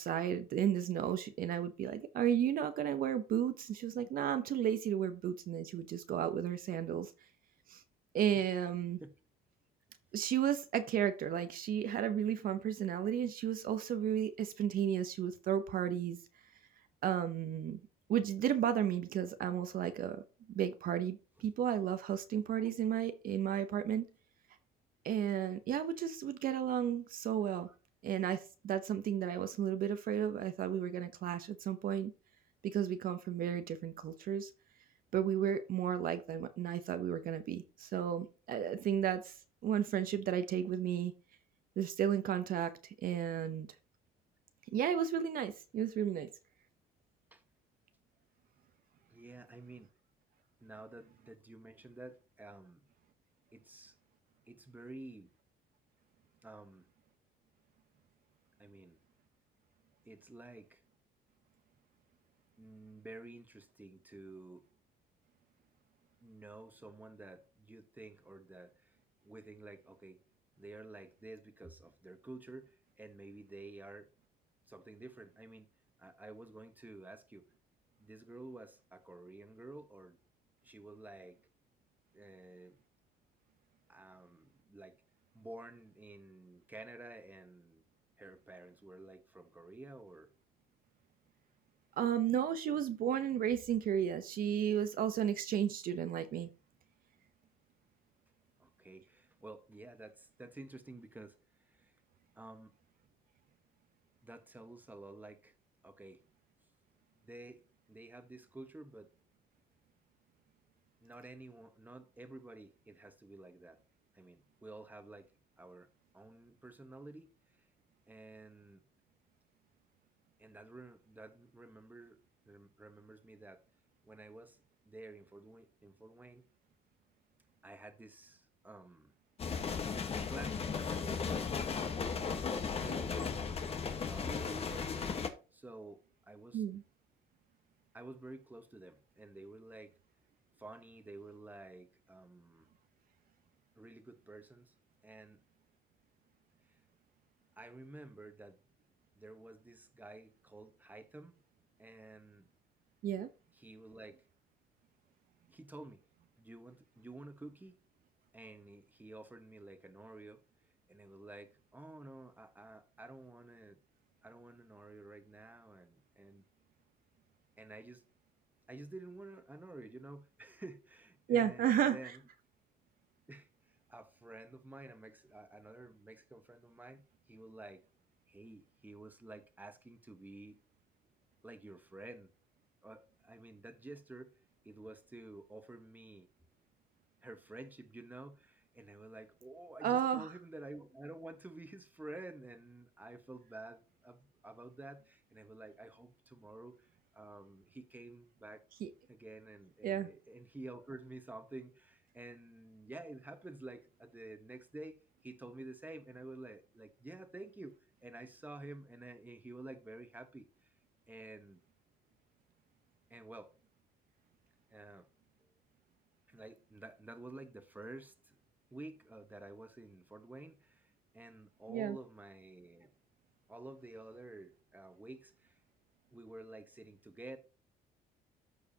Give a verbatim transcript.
outside in the snow, she, and I would be like, "Are you not gonna wear boots?" And she was like, "Nah, I'm too lazy to wear boots." And then she would just go out with her sandals. Um, she was a character. Like, she had a really fun personality, and she was also really spontaneous. She would throw parties, um, which didn't bother me because I'm also like a big party people. I love hosting parties in my in my apartment, and yeah, we just would get along so well. And I th- that's something that I was a little bit afraid of. I thought we were gonna clash at some point because we come from very different cultures, but we were more alike than what I thought we were gonna be. So I think that's one friendship that I take with me. We're still in contact, and yeah, it was really nice. It was really nice. Yeah, I mean, now that that you mentioned that, um, it's it's very, um, I mean, it's like mm, very interesting to know someone that you think or that we think like, okay, they are like this because of their culture, and maybe they are something different. I mean, I, I was going to ask you, this girl was a Korean girl, or she was like uh, um, like born in Canada and her parents were like from Korea, or Um, no, she was born and raised in Korea. She was also an exchange student like me. okay. Well, yeah, that's that's interesting because um, that tells a lot. Like, okay, they they have this culture, but not anyone, not everybody. It has to be like that. I mean, we all have like our own personality, and and that re- that remember rem- remembers me that when I was there in Fort Wayne, in Fort Wayne, I had this um this class so I was Mm. I was very close to them, and they were like funny. They were like um, really good persons, and I remember that there was this guy called Haitam, and Yeah. he was like he told me, "Do you want you want a cookie?" And he, he offered me like an Oreo, and I was like, "Oh no, I I, I don't want it. I don't want an Oreo right now." And and and I just I just didn't want an Oreo, you know. Yeah. and then a friend of mine, a Mex- uh, another Mexican friend of mine, he was like, "Hey," he was like asking to be like your friend. Uh, I mean, that gesture, it was to offer me her friendship, you know. And I was like, "Oh, I just Oh, told him that I I don't want to be his friend," and I felt bad ab- about that. And I was like, "I hope tomorrow." Um, he came back he, again, and, and yeah. and he offered me something, and yeah, it happens. Like at the next day, he told me the same, and I was like, like yeah, thank you. And I saw him, and, I, and he was like very happy, and and well, uh, like that that was like the first week uh, that I was in Fort Wayne, and Yeah. all of my all of the other uh, weeks we were like sitting together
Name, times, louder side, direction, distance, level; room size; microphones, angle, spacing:
voice 1, 0.0-7.1 7.7-7.8 8.1-9.0 10.1-16.2 17.0-17.8 18.1-20.2 20.5-24.0 25.0-27.7 28.0-32.1 32.6-34.5 35.1-39.4 39.6-41.1 41.8-43.7 44.7-46.3 92.0-96.5 136.5-136.8 153.0-153.3 171.3-172.0 189.8-190.3 198.8-198.9 199.8-200.1 221.7-222.0, right 9 dB, 55° right, 0.7 m, -33 dB
voice 2, 49.1-49.9 50.6-52.9 53.5-53.9 54.5-55.3 56.4-56.9 58.6-59.0 60.0-60.8 62.6-64.6 66.2-69.0 69.2-70.2 70.6-74.1 74.7-75.7 76.0-77.5 78.0-80.2 80.6-81.4 82.1-82.8 83.9-85.0 85.3-87.8 88.2-90.3 98.6-101.3 101.7-101.9 102.3-102.7 104.2-105.5 105.8-106.2 107.2-107.6 107.9-109.1 111.0-113.8 114.1-115.3 115.6-115.9 116.1-117.3 118.1-118.8 120.4-122.2 122.5-123.6 124.0-126.4 127.6-129.1 130.3-131.4 132.3-133.5 133.9-136.6 137.9-139.9 140.6-142.7 143.8-144.7 145.0-145.4 147.6-148.6 149.2-151.4 151.8-152.5 153.5-154.2 155.5-156.0 156.4-157.8 158.3-160.4 160.9-163.8 164.2-166.5 167.6-168.0 168.7-172.2 173.3-177.8 178.3-180.6 181.4-182.3 182.8-184.3 184.6-186.3 187.2-196.9 197.1-198.6 199.1-205.0 205.2-210.5 211.1-211.6 213.1-213.5 214.7-215.1 216.3-218.3 218.7-222.9 223.5-225.6 226.1-227.4, right 2 dB, 10° right, 1.2 m, -51 dB
sound 1, 129.4-135.3, left 5 dB, 35° left, 1.3 m, -36 dB
13.5 x 4.8 x 2.8 m
cardioid pair, 110°, 17 cm